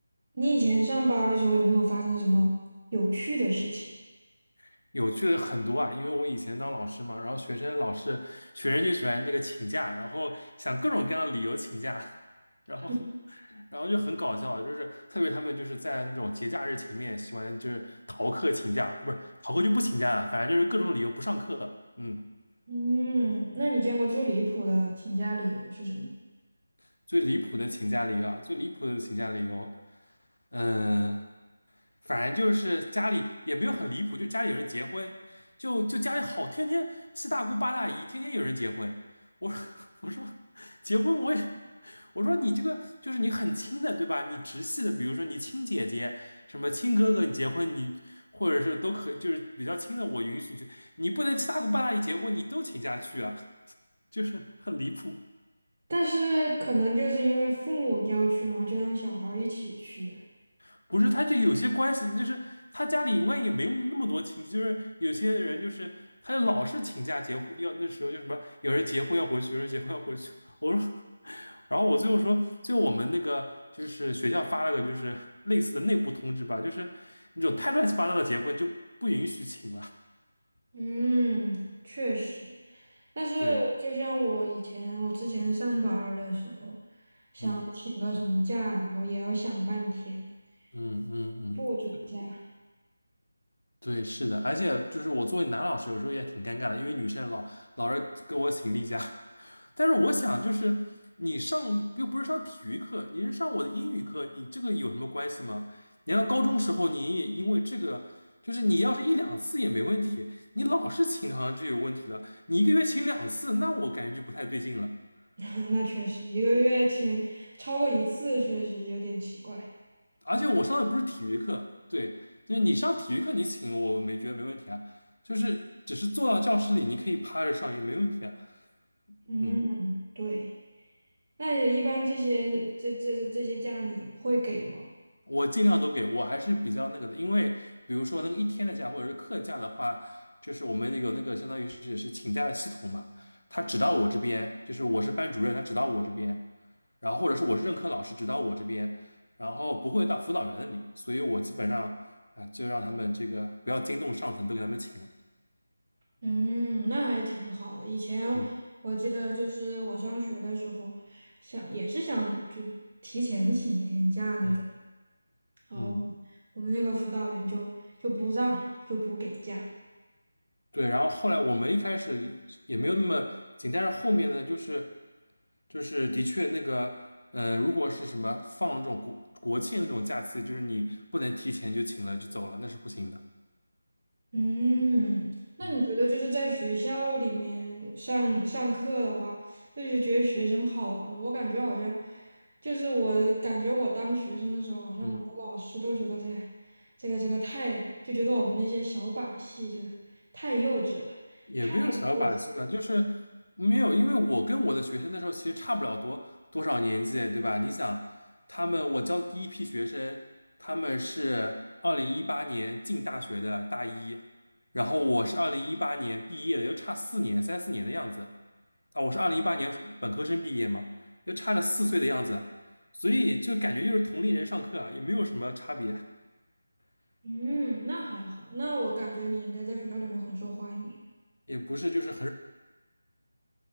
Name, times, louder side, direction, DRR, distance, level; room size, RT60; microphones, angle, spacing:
voice 1, 0.3-2.7 2.9-3.9 12.8-13.1 22.7-26.1 55.9-60.2 80.7-82.5 83.2-86.7 87.3-90.3 91.5-92.4 115.4-119.7 129.3-130.5 131.4-134.9 156.2-158.5 158.8-162.8 163.0-164.6 165.7-165.9 166.6-167.7 168.0-169.7 184.3-189.4 189.8-192.0 192.6-196.4 197.0-199.9 200.3-201.1 201.6-202.3 227.2-231.0, right 1 dB, 45° right, -3 dB, 0.7 m, -29 dB
voice 2, 4.9-12.2 12.7-12.9 13.4-22.2 27.1-29.7 30.5-31.3 32.1-39.0 39.4-41.6 41.8-53.4 54.1-55.2 60.6-65.9 66.2-70.3 70.6-78.7 79.0-79.9 83.4-83.6 87.4-87.6 90.7-91.6 93.8-99.1 99.4-100.9 101.2-105.8 106.1-108.1 108.4-115.0 120.3-122.2 122.5-124.9 125.3-128.4 129.4-129.6 135.3-146.5 147.0-148.9 149.4-152.0 152.4-155.1 158.4-158.5 164.4-164.6 165.7-166.1 170.7-174.9 175.7-177.0 177.3-183.2 185.6-185.7 195.0-195.2 201.5-203.2 203.6-208.1 208.5-210.2 210.6-214.2 214.7-218.3 218.9-220.9 221.3-222.5 223.0-226.0 231.5-232.3, left 1 dB, 75° left, 6 dB, 0.3 m, -30 dB
2.9 x 2.6 x 4.1 m, 1.2 s
figure-of-eight pair, 160°, 0 cm